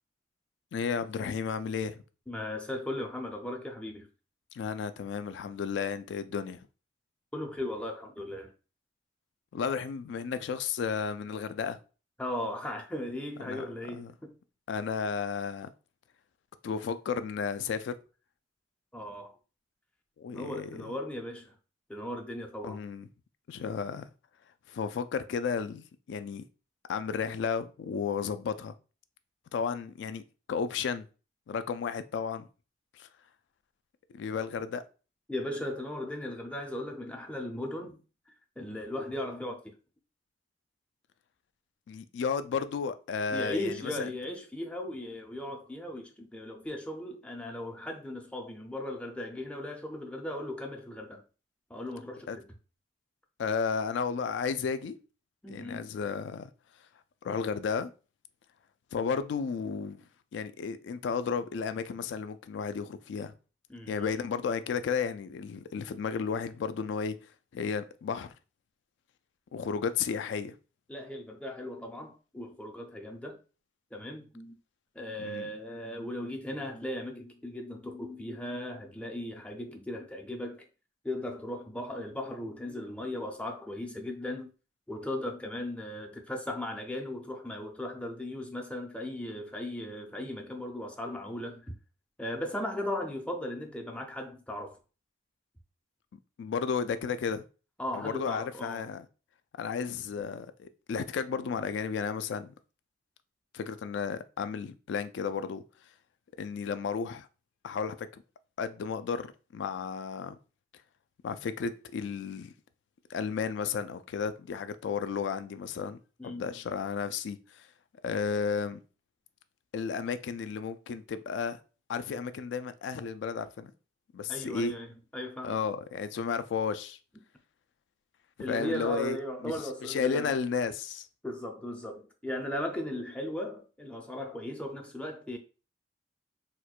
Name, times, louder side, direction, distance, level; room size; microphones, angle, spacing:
voice 1, 0.7-1.9 4.5-6.6 9.5-11.8 13.4-13.6 13.9-14.1 14.7-15.7 16.6-17.9 20.2-20.9 22.6-23.1 23.5-24.1 24.7-26.4 26.9-28.7 29.5-30.2 30.5-31.1 31.5-32.5 33.0-33.1 34.1-34.8 41.9-44.1 52.3-52.4 53.4-54.9 55.5-56.5 57.2-57.9 58.9-60.0 60.3-63.3 63.9-67.2 67.5-68.3 69.5-70.5 75.2-75.5 96.4-97.4 97.9-99.1 99.6-102.5 103.5-105.6 106.4-107.3 107.6-108.2 108.6-110.4 111.2-112.5 113.1-116.0 116.2-117.7 118.0-118.8 119.7-121.6 121.9-123.7 124.1-124.7 125.4-127.0 128.4-129.2 129.4-129.5 129.8-131.1, left 6 dB, 70° left, 0.3 m, -33 dB
voice 2, 2.3-4.1 7.3-8.5 12.2-14.3 18.9-19.3 20.3-21.5 21.9-22.8 35.3-38.0 38.6-39.6 43.3-51.2 51.7-52.5 55.4-55.9 63.7-64.2 70.9-73.4 73.9-74.6 74.9-80.6 81.0-84.5 84.9-91.7 92.2-94.8 97.8-98.8 116.2-116.5 124.3-125.6 128.4-130.3 131.2-135.4, left 1 dB, 5° left, 0.5 m, -37 dB
4.3 x 2.2 x 2.4 m
head